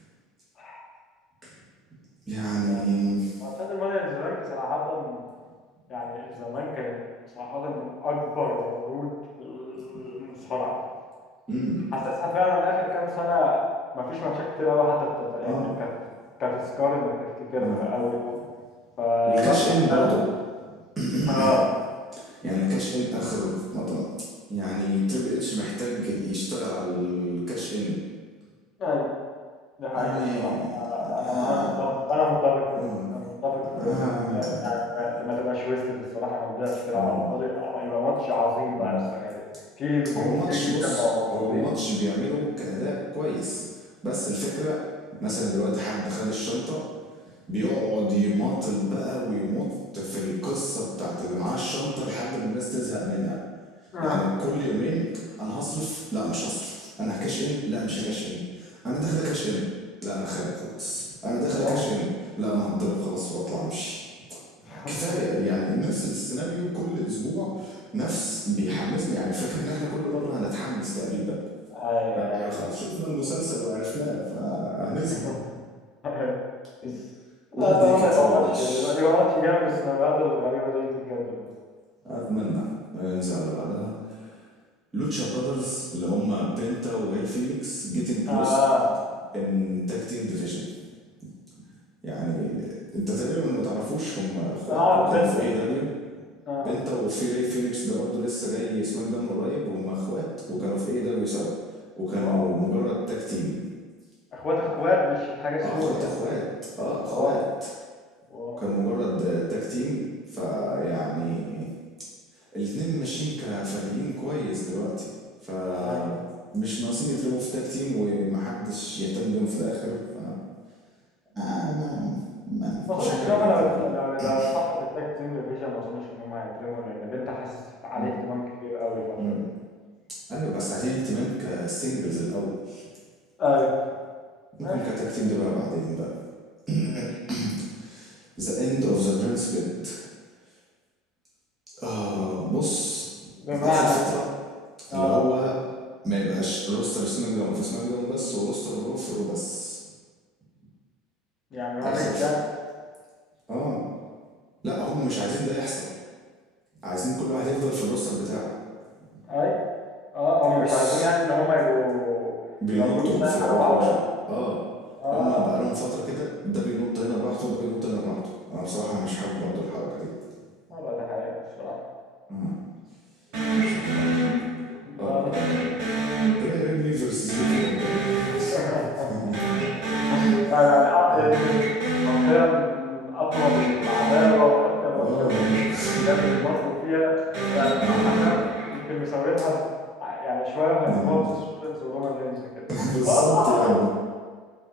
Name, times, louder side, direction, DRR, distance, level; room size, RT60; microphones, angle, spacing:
voice 1, 2.3-3.5 11.5-11.8 15.4-15.7 17.6-17.8 19.3-20.2 21.0-21.6 22.2-24.0 24.5-28.0 29.9-30.7 31.2-31.8 32.8-33.1 33.8-34.6 36.9-37.3 38.8-39.0 40.1-41.0 41.3-44.8 45.2-46.9 47.5-53.4 54.0-55.1 55.4-59.7 60.0-64.4 64.6-71.4 72.1-75.3 77.5-78.9 82.0-84.4 84.9-88.6 89.3-90.7 92.0-95.9 96.6-101.5 102.0-103.6 105.6-106.5 106.7-107.7 108.6-111.7 112.5-115.1 115.4-116.2 116.5-120.4 121.3-123.9 124.2-124.5 127.9-128.1 129.2-129.4 130.3-132.8 134.6-136.1 136.7-140.0 141.8-143.1 143.6-144.3 144.9-145.6 146.0-149.8 151.8-152.3 153.5-153.8 154.6-155.9 156.8-158.5 159.1-159.2 160.6-161.1 162.6-164.0 164.3-164.6 165.1-168.2 168.5-170.1 172.3-172.6 173.5-173.9 175.0-175.4 176.4-178.6 179.1-179.6 180.7-181.5 185.0-186.1 187.8-188.2 190.9-191.3 192.7-193.9, equal, 20° right, -8 dB, 1.2 m, -28 dB
voice 2, 3.4-5.2 5.9-7.0 7.4-9.1 9.4-10.7 11.9-13.6 13.9-15.9 16.4-17.1 17.5-18.4 19.0-20.1 21.3-21.6 28.8-29.1 29.8-39.4 39.8-41.7 53.9-54.2 61.6-61.8 64.7-65.1 71.7-72.7 75.0-75.3 76.0-76.3 76.8-76.9 77.6-81.4 88.3-88.9 94.7-95.4 96.5-96.7 102.2-102.5 104.3-106.1 107.0-107.4 108.3-108.6 115.8-116.1 122.9-127.6 127.8-129.4 133.4-133.9 134.6-134.8 136.9-137.0 143.4-144.0 144.9-145.2 151.5-152.5 159.3-159.6 160.1-162.3 162.7-164.0 165.0-165.5 170.7-171.7 173.9-174.0 174.8-175.3 178.5-179.1 180.1-181.6 182.0-185.0 185.4-185.5 185.8-187.2 187.5-189.7 190.0-191.2 191.6-192.6 193.0-193.9, left 2 dB, 35° left, -4 dB, 1.1 m, -25 dB
sound 1, 173.3-174.9 175.3-176.9 177.3-179.1 179.3-180.9 181.1-182.9 183.3-185.0 185.3-186.9 187.3-189.0, right 2 dB, 55° right, 1.0 m, -26 dB
5.5 x 2.7 x 2.6 m, 1.5 s
figure-of-eight pair, 65°, 0 cm